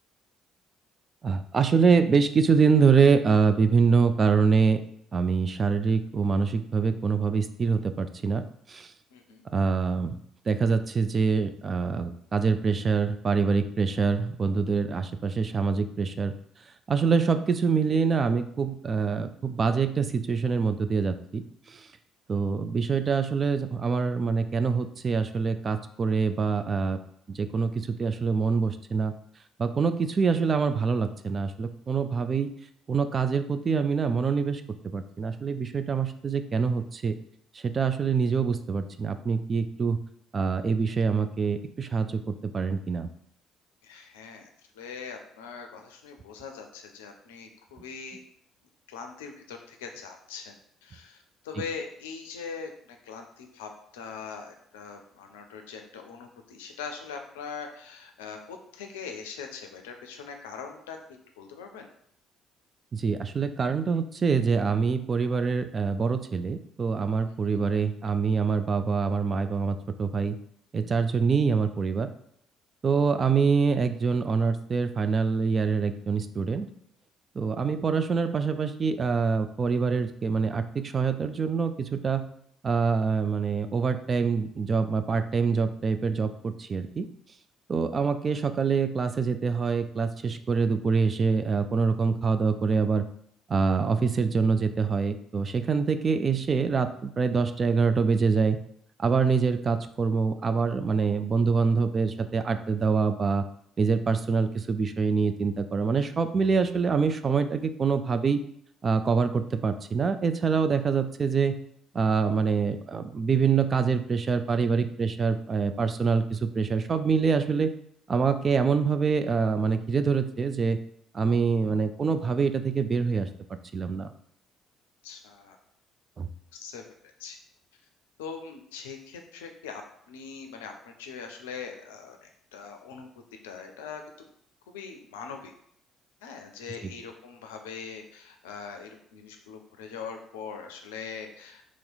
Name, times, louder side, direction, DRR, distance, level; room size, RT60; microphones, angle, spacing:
voice 1, 1.2-4.8 5.1-8.4 8.7-8.9 9.5-10.2 10.5-16.3 16.9-21.4 21.7-21.9 22.3-27.0 27.3-29.1 29.6-32.5 32.9-34.6 34.9-37.2 37.5-40.0 40.3-43.1 62.9-70.4 70.7-72.1 72.8-76.7 77.4-82.2 82.6-87.1 87.7-93.0 93.5-98.6 99.0-103.4 103.8-108.4 108.8-111.6 111.9-117.7 118.1-120.8 121.1-123.3 123.7-124.1 126.2-126.3, right 5 dB, 40° right, 9 dB, 0.3 m, -25 dB
voice 2, 9.1-9.4 43.8-44.5 44.7-48.2 48.9-50.5 50.8-51.2 51.4-61.9 125.0-125.6 126.5-127.4 128.2-129.8 130.1-133.1 133.4-134.0 134.7-135.5 136.2-141.6, left 6 dB, 80° left, 5 dB, 0.4 m, -41 dB
3.0 x 3.0 x 3.9 m, 0.69 s
hypercardioid pair, 50°, 0 cm